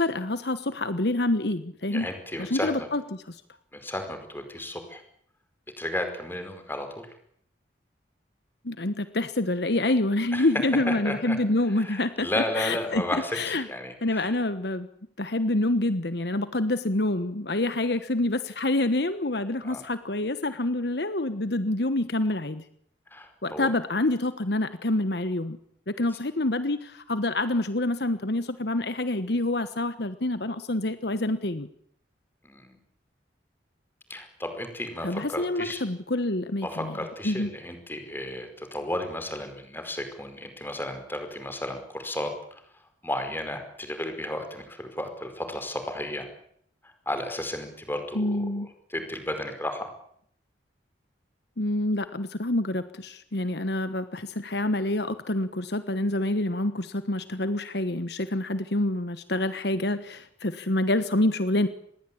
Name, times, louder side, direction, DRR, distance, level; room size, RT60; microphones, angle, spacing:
voice 1, 0.0-2.1 2.4-3.4 8.6-12.3 12.6-13.0 13.3-13.7 14.0-14.9 15.2-22.6 23.4-25.6 25.9-31.7 35.0-36.9 37.2-37.5 48.1-48.7 51.6-61.7, left 1 dB, 60° left, 11 dB, 1.3 m, -27 dB
voice 2, 1.9-2.9 3.7-5.0 5.8-7.1 10.3-10.5 10.9-11.4 11.8-13.4 13.6-14.3 19.6-19.8 23.1-23.7 32.4-32.8 34.1-35.8 36.6-42.3 43.0-46.3 46.8-49.9, left 1 dB, 10° left, 7 dB, 5.0 m, -33 dB
26.5 x 21.0 x 8.7 m, 0.68 s
head